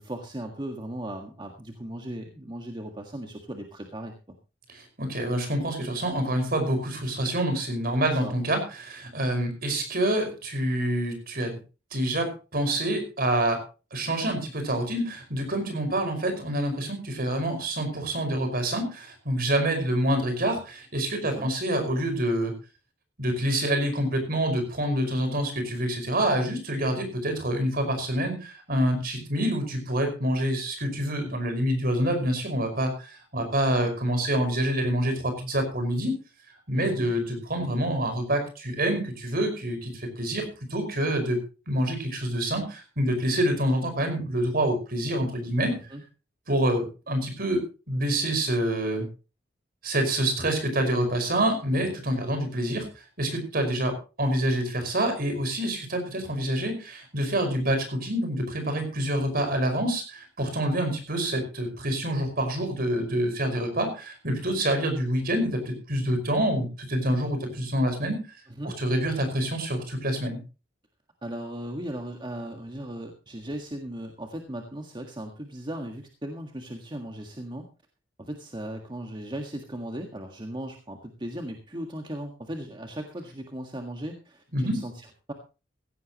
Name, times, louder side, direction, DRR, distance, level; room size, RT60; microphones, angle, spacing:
voice 1, 0.0-4.4 8.1-8.3 21.2-21.5 33.8-33.9 36.7-37.1 45.7-46.0 50.9-51.1 68.6-68.8 71.2-77.7 78.2-85.3, right 1 dB, 25° right, 3 dB, 1.7 m, -37 dB
voice 2, 4.7-11.6 11.9-13.6 13.9-22.5 23.2-36.2 36.7-41.4 41.7-45.8 46.5-49.1 49.8-52.9 53.2-68.2 68.6-70.4 84.5-84.8, right 1 dB, 55° right, 6 dB, 5.3 m, -27 dB
16.5 x 15.5 x 3.0 m, 0.32 s
head